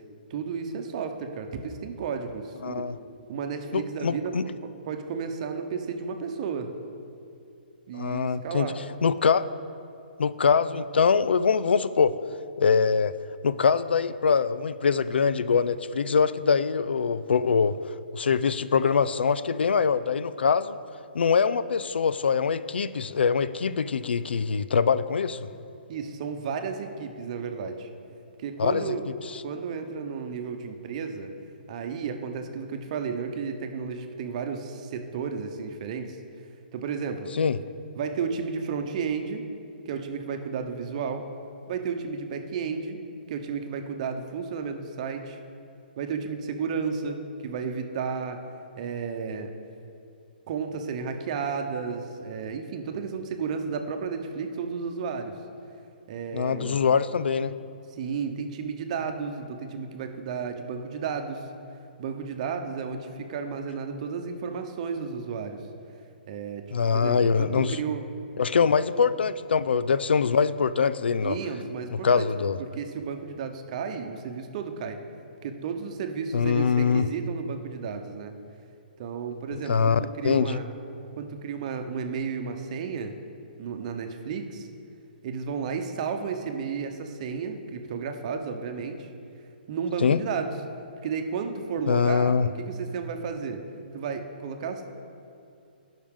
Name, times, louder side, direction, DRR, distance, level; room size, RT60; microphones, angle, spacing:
voice 1, 0.3-2.8 3.3-4.3 4.9-6.7 7.9-8.8 25.9-27.9 28.4-29.0 29.4-31.3 31.7-36.2 36.7-37.3 37.9-39.5 39.9-41.3 41.7-43.0 43.3-45.4 46.0-48.4 48.8-49.5 50.5-55.3 56.1-56.8 58.0-61.4 62.0-65.6 66.3-68.1 71.2-72.3 72.6-75.0 75.4-78.4 79.0-80.7 81.2-83.1 83.6-84.7 85.2-89.1 89.7-90.5 91.0-93.6 93.9-94.9, right 6 dB, 40° right, 6 dB, 0.9 m, -33 dB
voice 2, 2.6-3.0 3.7-4.4 7.9-8.7 9.0-9.4 10.2-12.2 12.6-13.2 13.4-17.8 18.1-20.8 21.1-25.4 28.6-28.9 37.3-37.6 56.3-57.5 66.7-67.8 68.4-71.4 71.9-72.6 76.3-77.1 79.7-80.6 90.0-90.2 91.9-92.5, left 6 dB, 90° left, 15 dB, 0.4 m, -23 dB
16.5 x 5.6 x 3.7 m, 2.5 s
hypercardioid pair, 155°, 6 cm